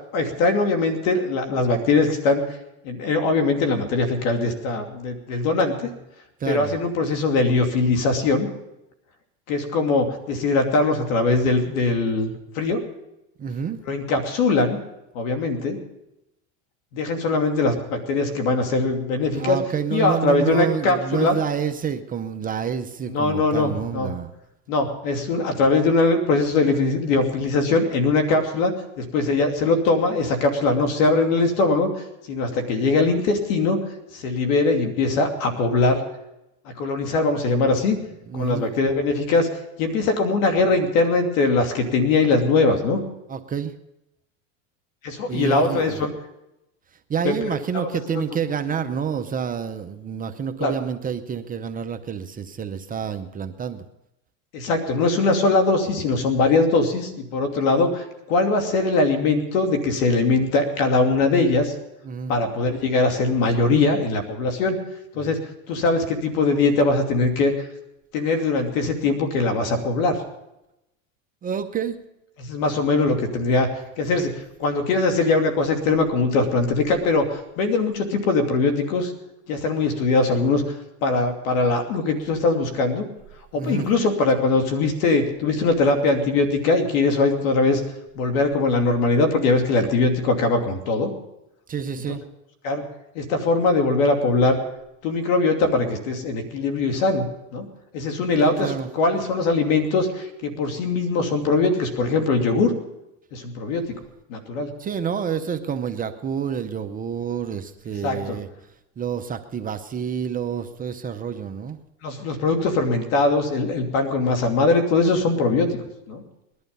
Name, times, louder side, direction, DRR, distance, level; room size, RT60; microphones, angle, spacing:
voice 1, 0.1-2.4 2.8-5.9 6.5-8.5 9.5-12.8 13.8-14.8 15.1-15.8 16.9-19.6 19.9-21.4 23.1-24.1 24.7-31.9 32.3-33.8 34.1-36.0 36.8-38.0 38.3-39.5 39.8-43.0 45.0-46.1 47.2-48.0 50.6-50.8 54.5-61.7 62.3-64.8 65.1-65.4 65.7-67.5 68.1-70.2 72.4-73.7 74.0-74.3 74.6-79.1 79.5-80.6 81.0-83.1 83.5-87.8 88.1-91.1 92.1-92.2 92.6-92.8 93.1-94.6 95.0-97.3 97.5-97.7 97.9-102.7 103.3-103.8 104.3-104.7 108.0-108.4 112.0-115.7 116.1-116.2, left 3 dB, 70° left, 5 dB, 2.9 m, -21 dB
voice 2, 6.4-6.7 13.4-13.8 19.3-24.3 38.3-38.7 43.3-43.7 45.3-46.0 47.1-53.8 62.0-62.3 65.2-65.4 71.4-72.0 83.6-83.9 91.7-92.2 98.4-98.9 104.8-108.5 109.0-111.8, right 7 dB, 20° right, 7 dB, 0.7 m, -28 dB
19.5 x 11.5 x 5.4 m, 0.88 s
supercardioid pair, 130°, 41 cm